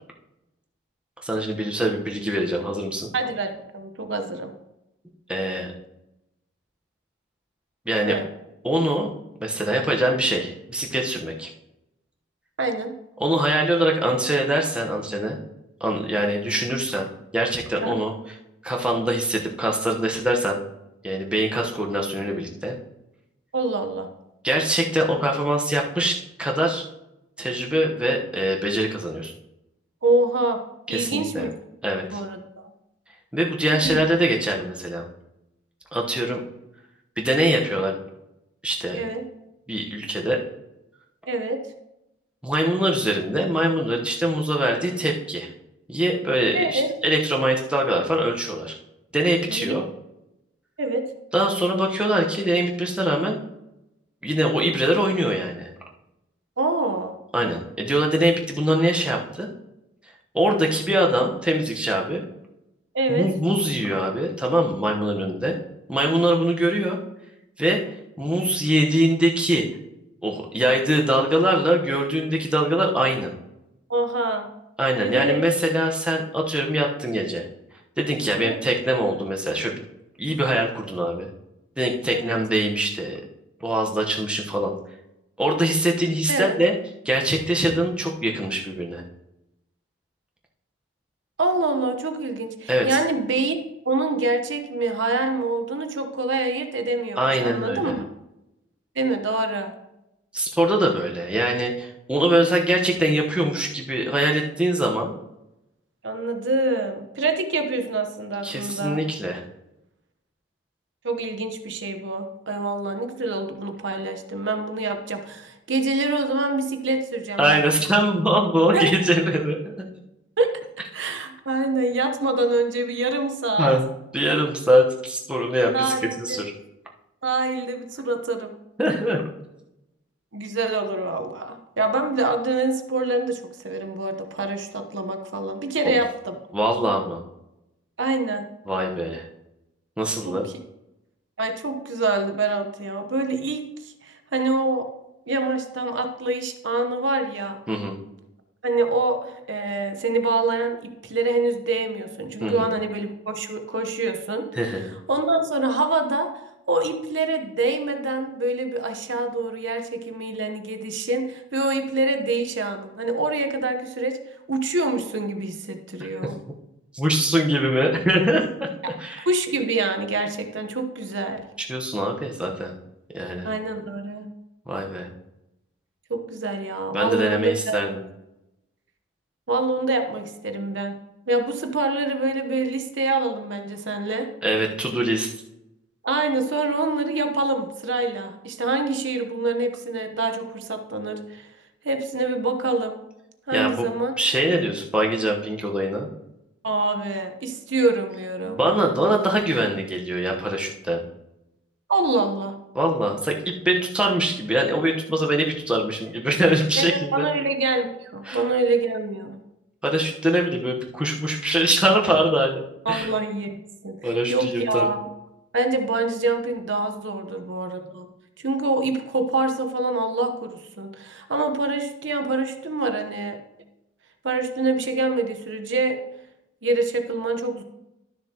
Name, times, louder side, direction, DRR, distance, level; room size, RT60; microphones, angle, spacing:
voice 1, 1.2-3.1 5.3-5.7 7.9-8.2 8.6-9.1 9.4-11.5 13.2-15.4 15.8-18.1 18.6-20.6 21.0-22.7 24.4-26.8 27.4-29.3 30.9-31.5 31.8-32.2 33.3-35.0 35.9-36.4 37.2-38.0 38.6-39.0 39.7-40.4 42.4-45.5 45.9-48.8 49.1-49.9 51.3-53.4 54.2-55.7 57.3-59.5 60.3-62.2 63.1-65.5 65.9-67.0 67.6-67.8 68.2-69.7 70.2-73.3 74.8-77.4 78.0-79.8 80.2-81.3 81.8-83.2 83.6-84.7 85.4-86.7 87.0-89.0 92.7-93.0 97.2-98.0 100.3-105.1 108.4-109.4 117.4-119.9 123.6-123.9 124.1-126.5 128.8-129.2 136.5-137.2 138.7-139.2 140.0-140.5 147.7-147.9 152.4-152.7 154.5-154.9 166.9-168.4 169.0-169.3 171.6-172.7 173.1-173.5 174.7-175.1 176.9-178.0 184.4-185.3 193.5-193.9 194.2-196.1 198.4-201.0 202.7-203.3 203.6-207.2 208.3-208.4 209.8-213.1 214.0-214.9, right 1 dB, 5° right, -1 dB, 1.0 m, -23 dB
voice 2, 3.1-4.5 8.1-8.3 12.6-12.9 17.8-17.9 23.5-24.1 30.0-30.6 30.9-31.5 32.1-32.7 33.7-34.0 38.9-39.2 41.3-41.6 46.5-46.9 49.5-49.8 50.8-51.0 56.6-57.2 62.9-63.3 73.9-74.5 75.0-75.4 78.3-78.6 82.1-82.4 86.3-86.6 91.4-93.6 93.8-98.1 98.9-99.7 106.0-109.0 111.0-117.8 118.7-118.9 120.4-120.5 120.9-123.7 125.7-126.4 127.2-128.5 130.3-136.4 138.0-138.5 140.2-140.4 141.4-143.6 144.0-144.9 145.3-147.6 148.6-154.5 155.1-156.3 156.7-164.2 164.5-166.3 169.3-171.4 173.4-174.3 176.1-177.8 179.5-181.0 181.3-184.3 186.0-191.5 191.8-193.0 193.5-194.1 196.6-198.6 201.9-202.6 206.8-209.4 212.8-215.1 215.5-218.1 218.4-223.4 224.2-226.0 226.6-227.6, right 3 dB, 75° right, 6 dB, 1.0 m, -25 dB
12.5 x 6.7 x 2.9 m, 0.88 s
head